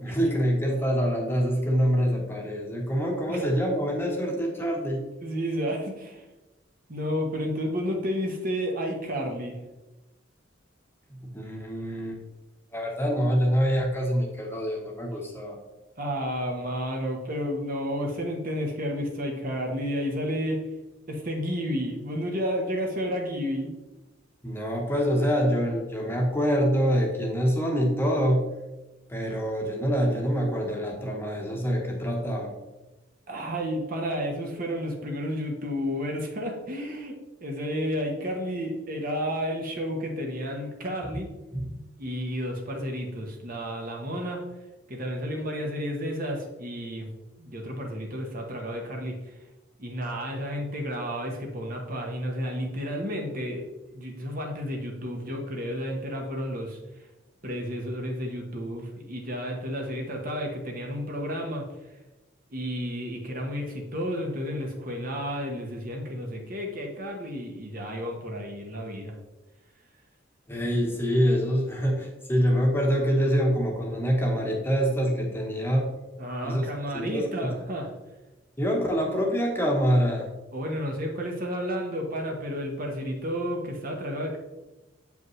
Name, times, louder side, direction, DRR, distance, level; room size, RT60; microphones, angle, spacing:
voice 1, 0.0-5.0 11.2-12.2 12.7-15.6 24.4-28.4 29.1-32.5 41.5-41.7 70.5-75.9 76.4-76.7 76.9-77.5 78.6-80.3, equal, 10° left, -1 dB, 1.1 m, -25 dB
voice 2, 3.0-3.4 5.2-6.2 6.9-9.6 16.0-20.6 21.1-23.7 33.3-41.3 42.0-44.4 44.9-47.1 47.4-49.2 49.8-56.8 57.4-61.7 62.5-69.1 76.2-77.9 80.5-84.4, equal, 45° right, 1 dB, 1.2 m, -31 dB
7.7 x 5.2 x 3.2 m, 1.1 s
head